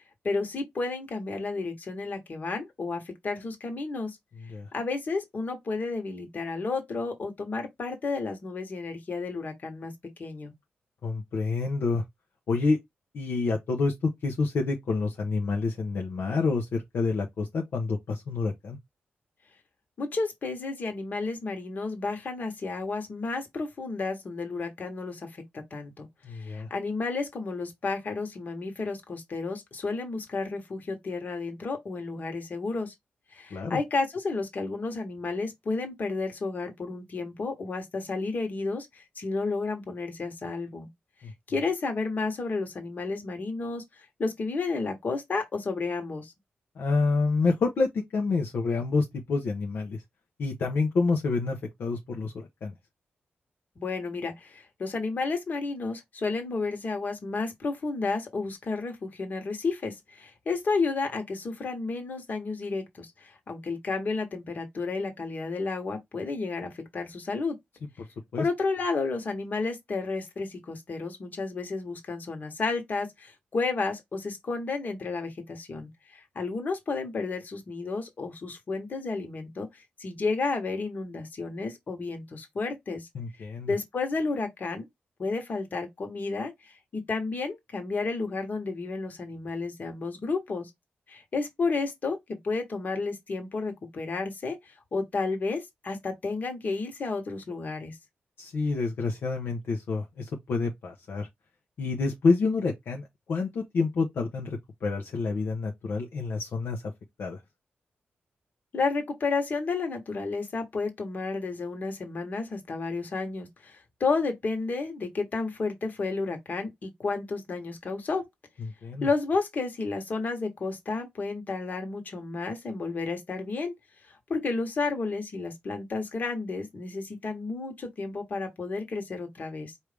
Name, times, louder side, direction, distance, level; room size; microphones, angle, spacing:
voice 1, 0.2-4.2 4.7-9.9 10.2-10.5 20.0-32.9 33.3-40.9 41.5-46.3 53.7-67.5 68.4-83.1 83.7-84.9 85.2-90.7 91.1-98.0 108.7-118.2 119.0-123.7 124.0-129.7, left 3 dB, 45° left, 1.5 m, -32 dB
voice 2, 11.0-12.0 12.5-12.8 13.1-18.8 26.2-26.7 33.5-33.8 41.2-41.3 46.8-50.0 50.4-52.7 68.3-68.4 83.1-83.7 98.4-101.3 101.8-106.9 107.2-107.4 118.6-119.1, left 4 dB, 70° left, 0.9 m, -28 dB
4.7 x 2.7 x 3.4 m
wide cardioid pair, 145°, 4 cm